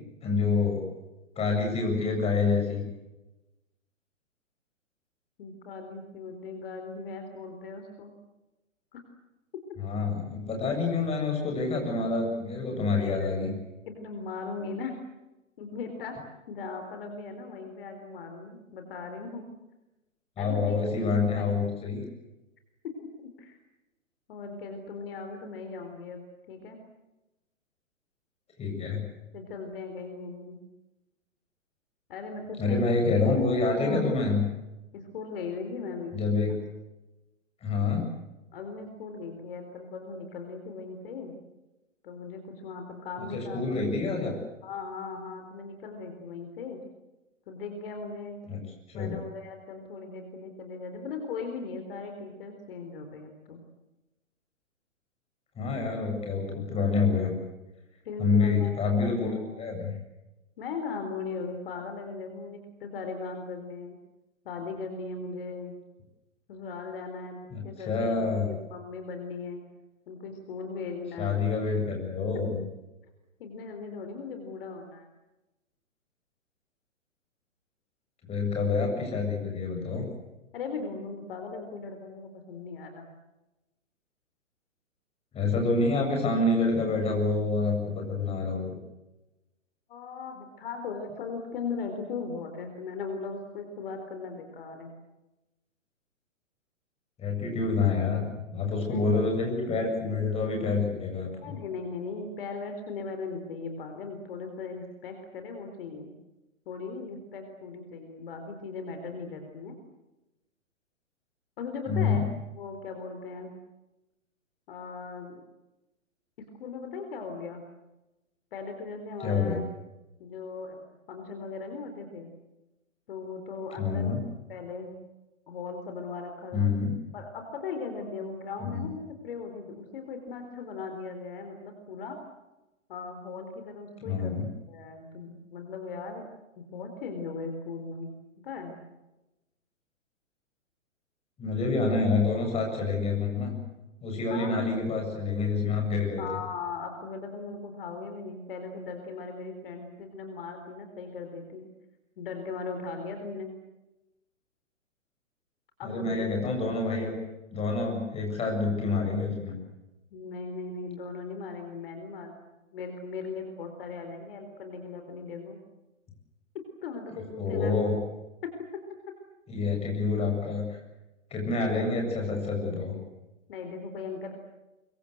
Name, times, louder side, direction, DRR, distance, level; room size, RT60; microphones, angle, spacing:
voice 1, 0.2-0.8 1.4-2.8 9.8-13.5 20.4-22.0 28.6-29.0 32.6-34.5 36.1-36.5 37.6-38.0 43.2-44.3 48.5-48.6 48.9-49.2 55.6-57.3 58.2-59.3 59.6-59.9 67.5-68.5 71.2-72.6 78.2-80.1 85.3-88.8 97.2-101.5 111.9-112.2 119.2-119.6 123.8-124.2 126.5-126.9 128.6-128.8 134.1-134.5 141.4-143.6 144.0-146.2 155.8-157.2 157.5-159.6 167.4-167.9 169.5-170.8 171.3-173.0, left 4 dB, 15° left, 1 dB, 7.6 m, -27 dB
voice 2, 5.4-8.1 8.9-9.0 13.0-13.4 13.9-15.0 15.6-16.1 16.5-19.4 20.4-21.1 21.3-21.5 22.8-23.6 24.3-26.2 26.5-26.8 29.3-30.6 32.1-33.0 33.8-34.0 34.9-36.2 36.4-36.5 38.5-41.3 42.0-43.6 44.6-46.8 47.5-48.4 48.9-53.6 58.0-58.7 59.0-59.5 60.6-63.9 64.4-65.8 66.5-69.6 70.1-71.4 73.4-75.1 80.5-83.1 89.9-94.9 98.9-99.1 101.4-106.1 106.7-109.7 111.6-112.3 112.6-113.6 114.7-115.4 116.4-117.6 118.5-119.7 120.2-120.8 121.1-122.3 123.1-124.2 124.5-125.0 125.5-126.7 127.1-129.0 129.2-132.2 132.9-136.3 136.6-138.1 138.4-138.7 144.3-144.6 146.2-151.6 152.2-153.6 155.8-156.4 160.1-165.6 166.8-167.8 168.4-168.5 173.5-174.3, left 4 dB, 45° left, 5 dB, 4.1 m, -38 dB
25.0 x 24.0 x 8.0 m, 1.0 s
figure-of-eight pair, 125°, 38 cm